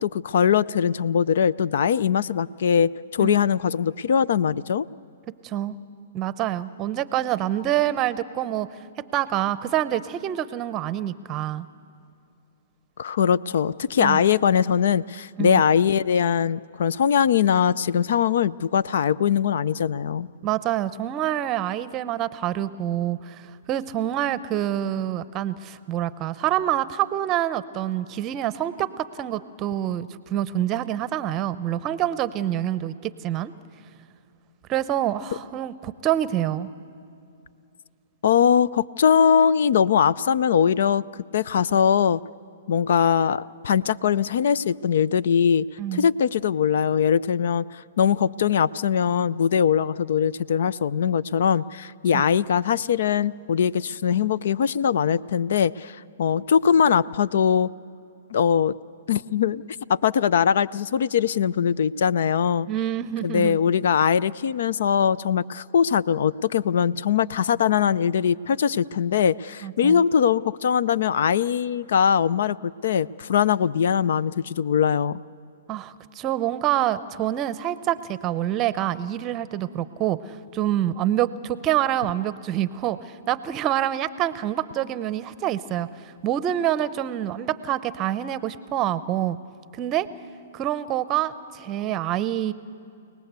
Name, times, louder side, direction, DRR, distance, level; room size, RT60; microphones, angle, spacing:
voice 1, 0.0-4.8 13.0-20.3 38.2-41.0 41.3-42.2 42.7-45.7 45.9-57.7 58.3-58.8 59.1-59.6 59.9-62.7 63.2-75.2, left 8 dB, 70° left, 20 dB, 0.5 m, -21 dB
voice 2, 5.4-5.8 6.1-8.7 9.1-11.7 14.0-14.2 15.4-15.6 20.4-33.5 34.7-36.7 45.8-46.1 52.1-52.2 62.7-63.6 69.6-70.0 75.7-85.9 86.2-89.4 89.7-90.1 90.5-92.5, right 12 dB, 30° right, 16 dB, 0.7 m, -26 dB
29.5 x 19.0 x 8.2 m, 2.6 s
hypercardioid pair, 140°, 0 cm